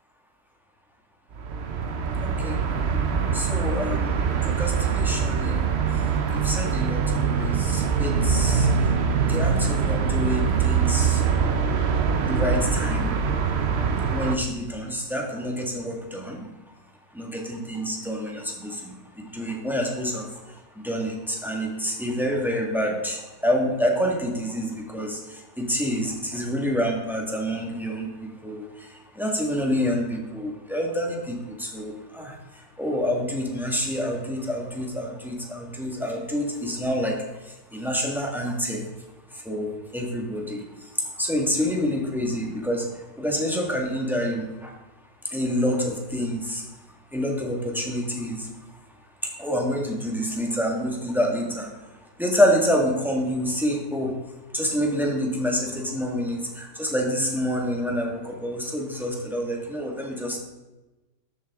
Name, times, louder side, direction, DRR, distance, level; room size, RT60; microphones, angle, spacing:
sound 1, 1.3-14.4, right 6 dB, 60° right, 0.7 m, -23 dB
voice 1, 2.2-2.6 3.3-5.7 6.3-8.7 9.3-11.2 12.2-13.1 14.1-16.5 17.1-20.3 20.8-28.1 28.4-28.9 29.1-32.3 32.8-37.2 37.7-38.8 39.4-40.6 41.2-42.9 43.2-44.7 45.3-46.6 47.1-48.5 49.2-51.7 52.2-54.1 54.5-60.4, equal, ahead, 0 dB, 1.5 m, -27 dB
13.0 x 7.9 x 3.6 m, 1.1 s
omnidirectional pair, 2.0 m